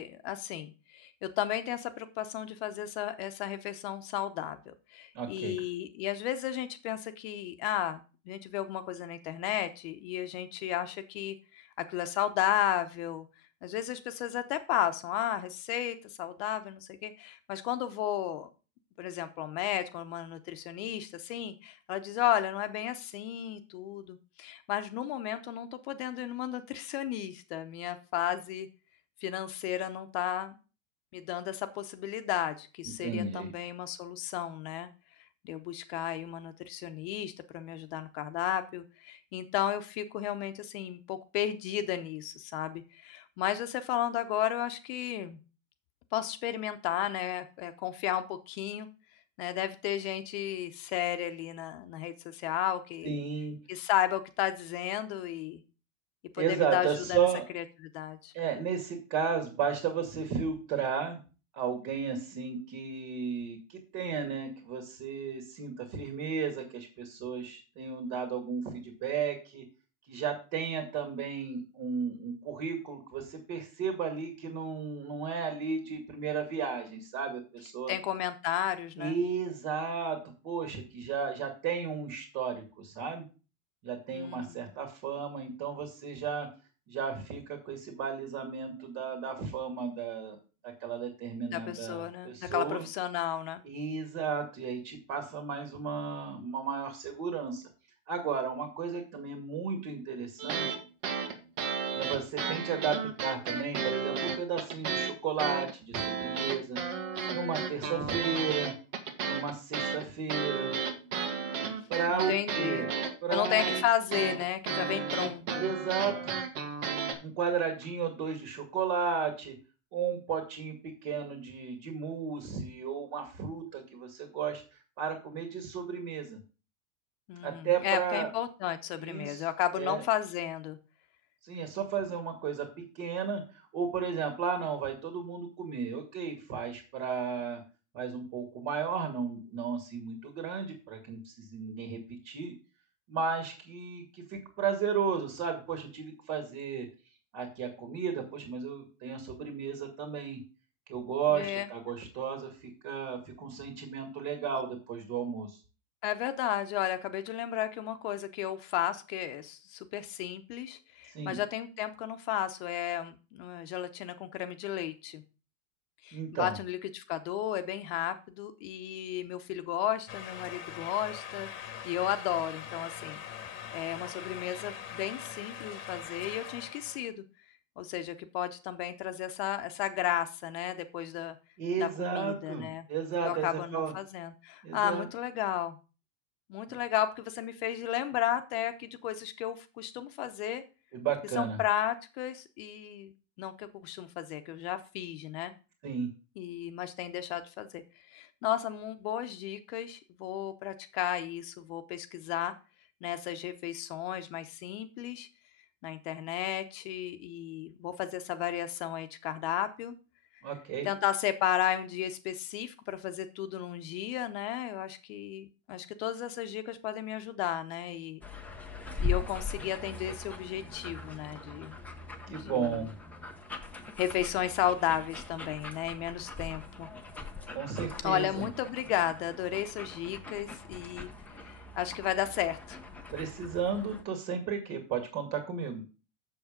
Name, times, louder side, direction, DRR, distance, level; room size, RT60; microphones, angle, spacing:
voice 1, 0.0-13.2 13.6-18.5 19.0-28.7 29.2-30.6 31.1-34.9 35.4-45.4 46.1-48.9 49.4-53.2 53.7-55.6 56.3-57.3 57.5-58.3 77.9-79.2 84.1-84.7 91.5-93.6 107.8-108.6 112.1-112.9 113.3-115.7 127.3-130.8 151.3-151.7 154.5-154.6 156.0-165.2 166.0-173.2 173.7-177.2 177.8-181.4 181.8-182.8 183.2-185.8 186.5-190.6 191.3-193.1 193.4-195.5 196.4-202.5 203.0-205.3 205.8-209.9 210.8-218.2 219.0-221.8 222.3-222.8 224.0-226.9 228.0-232.8, left 12 dB, 50° left, 8 dB, 0.9 m, -33 dB
voice 2, 5.1-5.6 33.0-33.5 53.0-53.6 56.4-57.4 58.3-61.2 61.5-69.6 70.1-77.9 79.0-83.2 83.8-86.5 86.9-90.4 90.6-92.9 93.6-97.6 98.1-100.7 102.0-106.8 107.3-108.7 109.2-110.7 111.9-112.9 113.2-113.8 115.6-116.3 117.2-119.6 119.9-126.4 127.4-128.3 129.0-129.5 129.8-130.0 131.4-137.6 137.9-142.5 143.1-146.9 147.3-150.4 150.9-155.6 161.1-161.4 166.1-166.6 181.6-183.9 184.6-185.1 186.7-186.8 190.9-191.6 195.8-196.1 210.4-210.9 222.3-222.9 227.5-228.4 233.1-235.8, right 6 dB, 45° right, 5 dB, 2.3 m, -34 dB
sound 1, 100.4-100.8 101.0-105.1 105.4-117.1, right 6 dB, 75° right, 2.1 m, -33 dB
sound 2, 170.1-177.1, left 9 dB, 30° left, 1.3 m, -42 dB
sound 3, 218.2-234.0, left 4 dB, 5° left, 0.7 m, -41 dB
7.4 x 7.1 x 5.1 m, 0.33 s
supercardioid pair, 150°, 39 cm